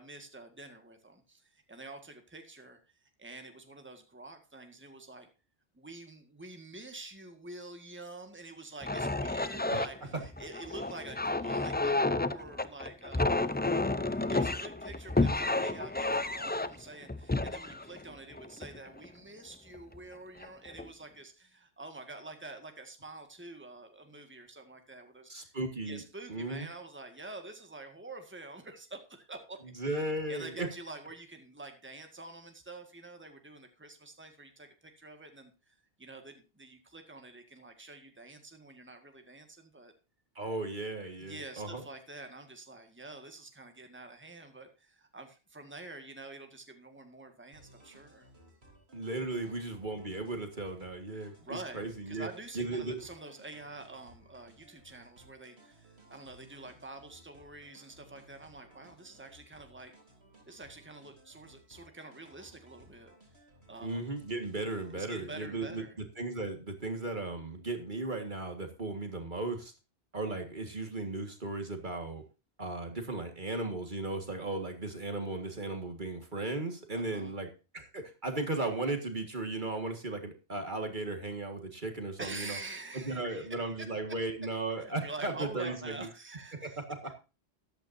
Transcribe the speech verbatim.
missed uh, dinner with them, and they all took a picture, and it was one of those grok things, and it was like, we we miss you, William, and it was like this weird, like it, it looked like a like, like uh, it was a good picture, but it was saying, and then when you clicked on it, it would say that we missed you, William, and it was like this. Oh my God, like that, like that Smile two uh, a movie or something like that with a spooky, yeah, spooky mm-hmm. man. I was like, yo, this is like a horror film or something. Like, yeah, they get you like where you can like dance on them and stuff. You know, they were doing the Christmas things where you take a picture of it and then, you know, then you click on it, it can like show you dancing when you're not really dancing, but oh yeah, yeah, yeah, stuff uh-huh. like that. And I'm just like, yo, this is kind of getting out of hand. But I'm from there, you know, it'll just get more and more advanced, I'm sure. Literally, we just won't be able to tell now. Yeah, right. It's crazy. Because yeah. I do see yeah, one of the, some of those A I um, uh, YouTube channels where they, I don't know, they do like Bible stories and stuff like that. I'm like, wow, this is actually kind of like, this actually kind of looks sort of, sort of kind of realistic a little bit. Um, mm-hmm. Getting better and better. Getting better, yeah, the, and better. The, the things that the things that um get me right now that fool me the most are like it's usually news stories about uh different like animals. You know, it's like oh like this animal and this animal being friends, and then like. I think because I want it to be true, you know, I want to see like an uh, alligator hanging out with a chicken or something, you know. But, you know, but I'm just like, wait, no. You're like, hold on now.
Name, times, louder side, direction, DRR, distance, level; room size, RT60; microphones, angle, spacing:
voice 1, 0.0-5.3 5.7-13.8 14.1-25.6 25.9-29.6 29.9-39.9 41.2-48.3 49.3-49.6 51.1-59.9 60.5-63.1 63.7-64.0 64.9-66.0 76.9-77.3 82.2-84.2 84.8-87.1, right 2 dB, 10° right, 5 dB, 1.8 m, -47 dB
sound 1, 8.8-19.1 19.7-20.0 20.4-20.9, left 2 dB, 15° left, 0.4 m, -31 dB
voice 2, 25.3-26.0 26.3-26.7 29.8-30.7 40.4-41.8 48.9-52.3 52.6-53.0 63.8-65.8 66.2-69.7 70.1-72.2 72.6-77.5 77.7-82.6 82.9-86.1 86.6-87.1, right 2 dB, 45° right, 5 dB, 2.0 m, -36 dB
sound 2, 47.5-65.0, right 1 dB, 70° right, 3.9 m, -60 dB
14.5 x 12.0 x 2.7 m, 0.31 s
omnidirectional pair, 1.1 m